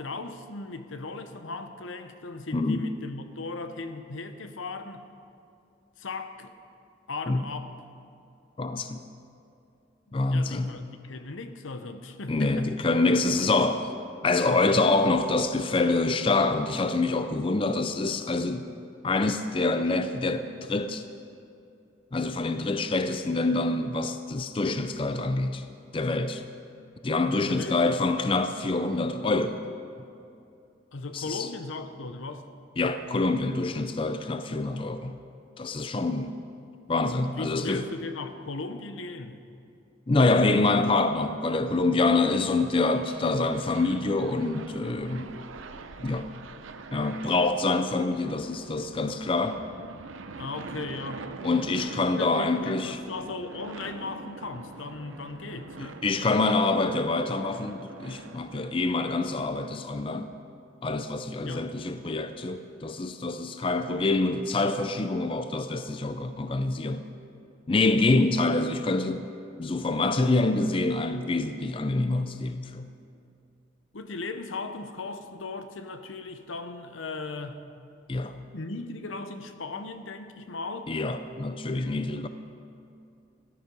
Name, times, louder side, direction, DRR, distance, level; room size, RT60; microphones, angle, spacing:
voice 1, 0.0-5.1 6.0-6.5 7.1-7.7 10.3-12.7 27.4-28.0 30.9-32.5 37.2-39.4 50.4-51.3 52.1-56.0 61.4-61.7 73.9-77.6 78.5-80.9, left 3 dB, 85° left, 9 dB, 0.8 m, -37 dB
voice 2, 2.5-2.9 7.3-7.4 8.6-9.0 10.1-10.7 12.3-13.9 14.2-18.7 19.0-21.0 22.1-25.6 25.9-26.4 27.0-29.6 31.1-31.5 32.8-35.2 35.6-36.4 36.9-37.8 40.1-45.4 46.0-46.3 46.9-49.6 51.4-53.0 56.0-60.3 60.8-67.0 67.7-69.3 69.6-72.9 78.1-78.4 80.9-82.3, left 3 dB, 25° left, 9 dB, 0.4 m, -26 dB
sound 1, 42.2-60.4, right 3 dB, 90° right, 0.6 m, -44 dB
13.5 x 12.0 x 5.3 m, 2.6 s
head